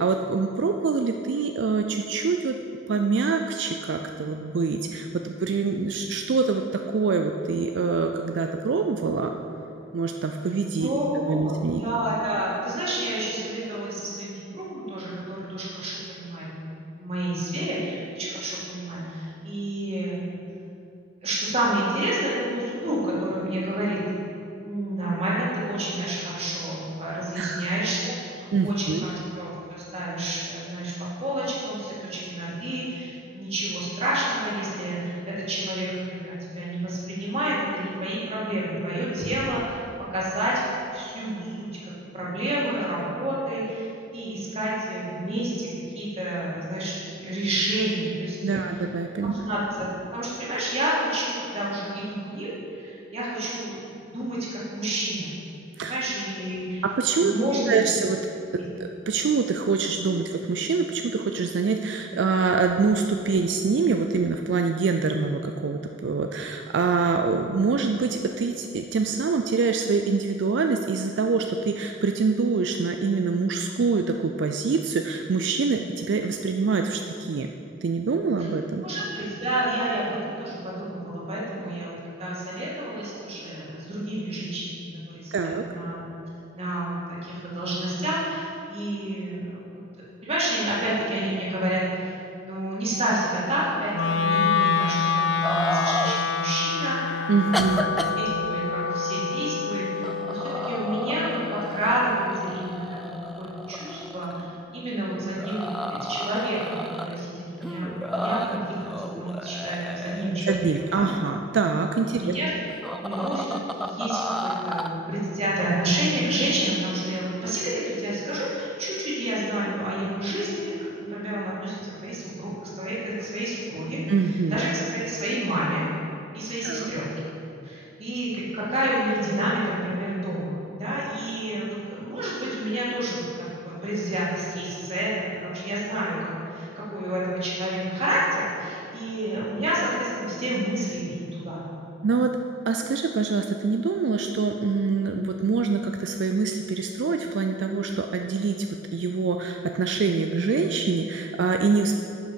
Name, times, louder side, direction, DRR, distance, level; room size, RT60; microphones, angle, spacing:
voice 1, 0.0-2.5 2.9-6.6 6.9-9.3 9.9-11.8 27.3-27.7 28.5-29.0 48.4-49.3 55.8-55.9 57.0-57.3 57.7-58.2 59.1-77.5 77.8-78.8 85.3-85.6 97.3-97.8 110.5-112.3 124.1-124.6 126.6-126.9 142.0-142.3 142.7-152.0, right 4 dB, 65° right, 5 dB, 0.4 m, -25 dB
voice 2, 10.8-16.7 16.9-20.3 21.2-24.0 24.6-39.8 40.1-40.6 40.9-41.7 42.1-45.7 45.9-48.6 49.2-49.9 50.1-53.8 54.1-55.3 55.8-56.8 57.1-57.8 58.6-58.7 78.4-78.5 78.8-81.9 82.2-86.0 86.5-89.8 90.2-102.9 103.4-110.6 110.9-111.0 112.1-112.5 113.0-124.0 124.3-125.9 126.3-127.3 127.6-141.7, right 1 dB, 35° right, -6 dB, 2.3 m, -29 dB
sound 1, 39.1-40.3 45.2-45.3, equal, 50° right, 2.0 m, -39 dB
Wind instrument woodwind instrument, 93.9-104.1, left 5 dB, 70° left, 0.4 m, -28 dB
sound 2, 95.4-96.3 97.5-98.1 99.6-99.7 100.0-104.6 105.2-107.3 107.6-111.2 112.7-114.9, equal, ahead, 0.3 m, -32 dB
10.0 x 6.3 x 5.2 m, 2.7 s
head